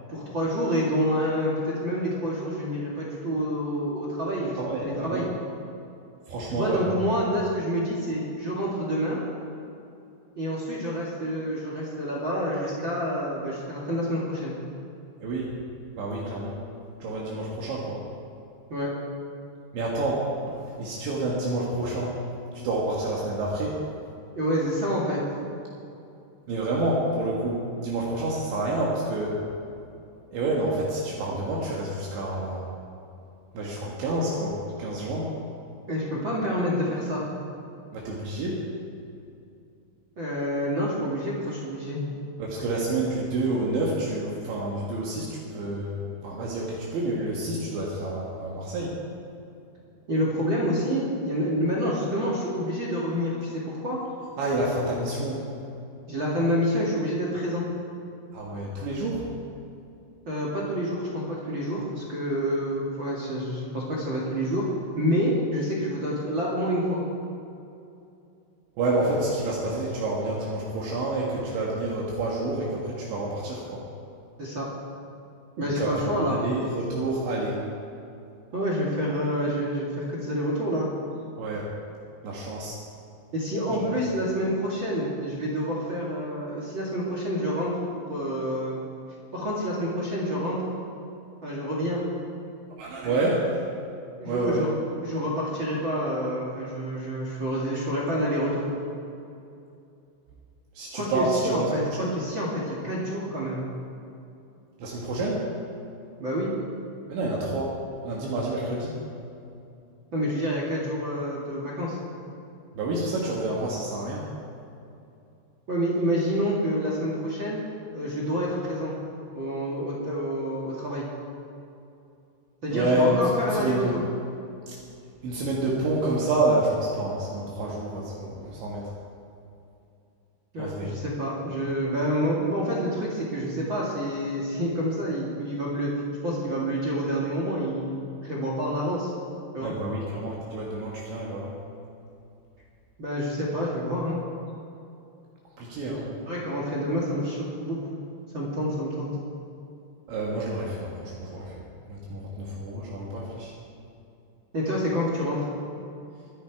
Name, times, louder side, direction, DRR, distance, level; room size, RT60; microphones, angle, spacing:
voice 1, 0.1-5.2 6.5-9.2 10.3-14.5 18.7-18.9 24.3-25.2 35.9-37.2 40.2-42.0 50.1-54.0 56.1-57.6 60.2-64.7 65.0-67.0 74.4-74.7 75.6-76.4 78.5-80.9 83.3-88.8 89.3-90.6 91.4-92.0 93.0-93.2 94.2-94.8 95.0-98.7 100.9-103.7 106.2-106.5 110.1-112.0 115.7-117.6 117.9-118.9 119.3-121.0 122.6-124.0 130.5-139.1 139.5-139.7 143.0-144.2 145.8-146.0 146.3-148.0 148.3-149.1 154.5-155.5, equal, 50° right, -4 dB, 1.4 m, -28 dB
voice 2, 4.6-5.2 6.3-7.0 7.3-7.4 15.2-15.5 16.0-16.6 17.0-18.0 19.7-22.2 22.5-23.8 26.5-29.5 30.3-32.6 33.5-35.3 37.9-38.6 42.4-49.0 54.4-55.4 58.3-59.3 68.8-73.8 75.6-77.6 81.4-81.7 82.2-82.8 83.8-83.9 92.8-93.6 94.3-94.7 100.8-101.7 102.0-102.1 104.8-105.5 107.1-107.7 108.0-108.9 112.8-114.3 122.7-123.2 123.5-123.9 124.7-124.8 125.2-128.9 130.6-130.9 139.6-141.5 145.6-146.1 150.1-151.6 151.9-153.5, right 2 dB, 70° right, -4 dB, 3.8 m, -28 dB
25.5 x 10.5 x 4.7 m, 2.6 s
omnidirectional pair, 5.6 m